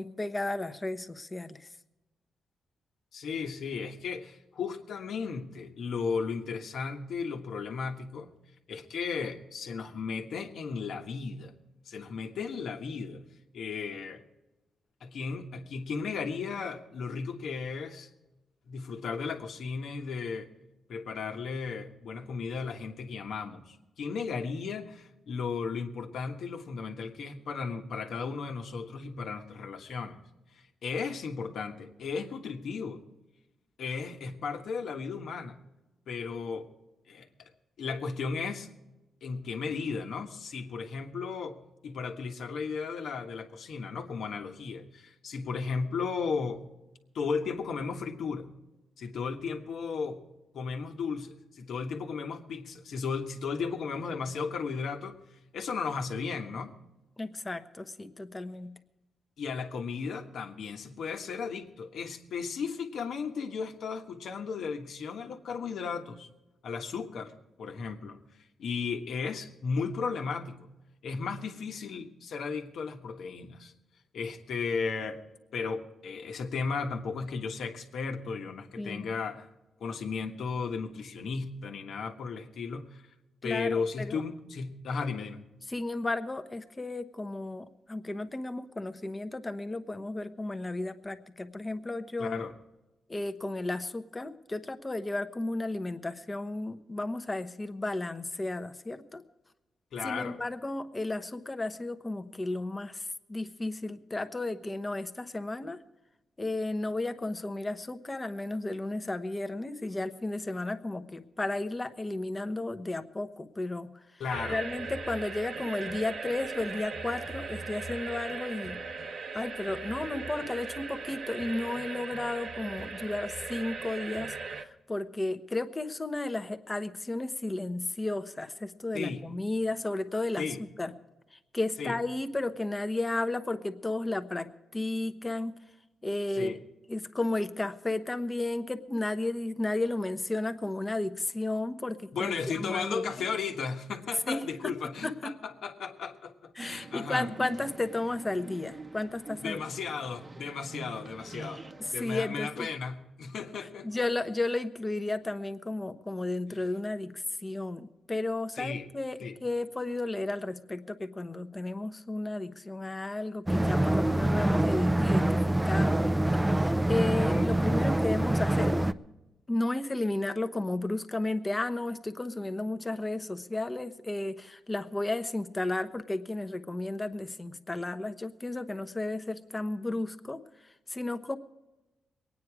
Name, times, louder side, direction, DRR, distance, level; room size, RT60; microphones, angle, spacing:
voice 1, 0.0-1.8 57.2-58.7 78.8-79.1 83.4-84.2 85.7-92.4 93.1-99.2 100.0-105.8 106.4-114.2 114.5-118.8 119.3-130.9 131.3-135.6 136.0-136.6 136.9-143.3 144.3-144.7 145.0-145.1 146.5-149.6 151.8-152.7 153.8-166.0 166.6-168.8 169.5-181.4, left 2 dB, 20° left, 9 dB, 1.0 m, -33 dB
voice 2, 3.1-8.3 8.7-11.5 11.8-13.2 13.5-14.2 15.0-18.1 18.7-20.5 20.9-30.2 30.5-33.0 33.8-35.6 36.1-36.7 37.1-37.3 37.8-38.7 39.2-41.6 41.8-46.6 47.1-48.5 49.0-50.2 50.5-55.2 55.5-56.7 59.4-66.3 66.6-67.3 67.6-68.2 68.6-70.7 71.0-73.7 74.1-75.2 75.5-79.5 79.8-83.0 83.4-85.4 92.2-92.5 99.9-100.4 114.2-114.6 128.9-129.2 130.4-130.6 131.8-132.0 136.4-136.6 142.1-147.3 149.4-153.9 158.6-158.9 159.2-159.4 167.2-167.5, left 5 dB, 70° left, 4 dB, 1.5 m, -35 dB
sound 1, 114.3-124.6, right 4 dB, 60° right, 1.1 m, -38 dB
sound 2, 146.6-151.9, right 3 dB, 30° right, 1.0 m, -44 dB
sound 3, 163.5-168.9, right 1 dB, 10° right, 0.6 m, -25 dB
22.5 x 9.5 x 4.8 m, 1.0 s
cardioid pair, 80°, 0 cm